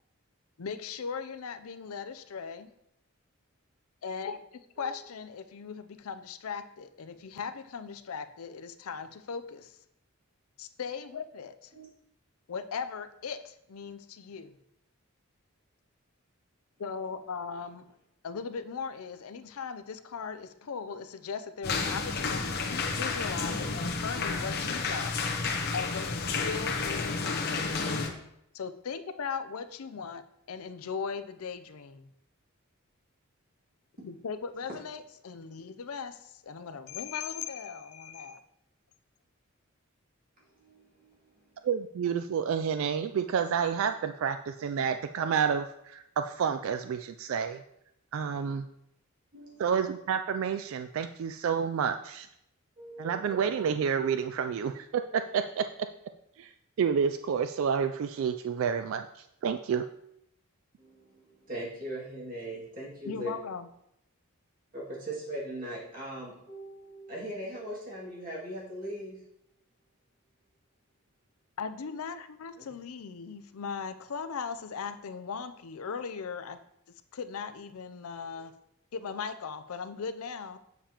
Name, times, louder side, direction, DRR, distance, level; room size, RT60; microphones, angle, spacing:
voice 1, 0.6-2.7 4.0-4.4 4.8-9.8 10.6-11.7 12.5-14.5 16.8-17.9 18.2-25.2 25.7-28.0 28.5-32.1 34.0-38.4 63.1-63.7 71.6-76.6 77.1-78.5 78.9-80.6, left 6 dB, 85° left, 10 dB, 0.5 m, -38 dB
sound 1, 21.6-28.1, left 4 dB, 50° left, 0.9 m, -31 dB
voice 2, 40.4-41.5 49.3-49.6 52.8-53.2 60.8-63.3 64.7-69.2 72.6-72.7, right 1 dB, 40° right, -5 dB, 2.2 m, -40 dB
voice 3, 41.6-47.6 48.1-48.7 49.6-52.3 53.0-55.6 56.4-56.5 56.8-59.9, right 7 dB, 65° right, 8 dB, 0.3 m, -29 dB
7.2 x 6.8 x 2.9 m, 0.77 s
head